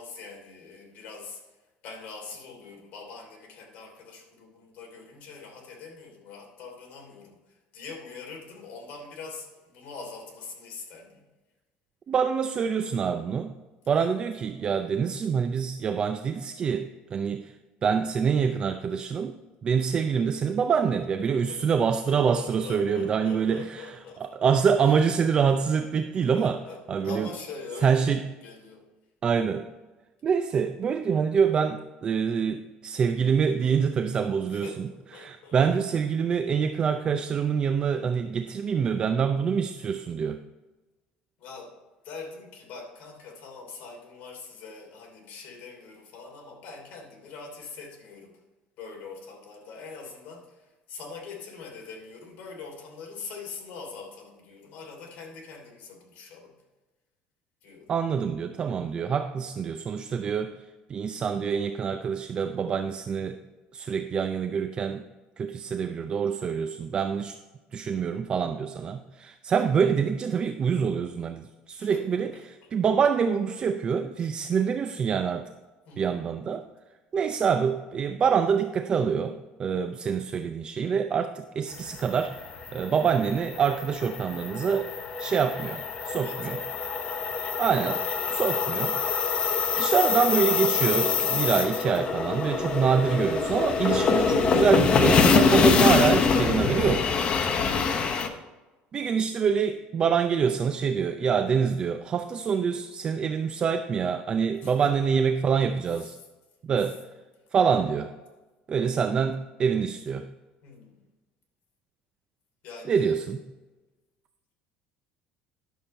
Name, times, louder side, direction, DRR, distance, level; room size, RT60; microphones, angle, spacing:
voice 1, 0.0-1.5 1.8-7.4 7.7-11.2 13.9-14.2 21.5-24.3 24.8-25.0 26.3-28.1 28.4-28.8 34.5-35.8 41.4-41.7 42.0-48.3 48.8-56.5 57.6-57.9 69.5-69.7 71.8-72.4 74.2-74.3 75.9-76.3 86.2-87.4 97.4-98.0 104.6-105.1 106.0-106.1 106.7-107.0 110.6-111.0 112.6-113.2, left 4 dB, 55° left, 1 dB, 2.9 m, -43 dB
voice 2, 12.1-13.5 13.9-17.5 17.8-19.3 19.6-26.6 26.9-27.3 27.8-28.2 29.2-29.7 30.2-34.9 35.2-40.4 57.9-60.6 60.9-63.4 63.7-65.0 65.4-67.4 67.7-75.5 76.0-76.7 77.1-82.4 82.7-84.9 85.2-86.6 87.6-88.0 88.3-88.9 89.7-97.1 98.9-106.2 106.7-107.0 107.5-108.1 108.7-110.3 112.9-113.4, right 6 dB, 30° right, 8 dB, 0.5 m, -26 dB
sound 1, 81.8-98.3, left 5 dB, 35° left, 0.9 m, -25 dB
11.0 x 7.2 x 4.3 m, 1.2 s
cardioid pair, 150°, 3 cm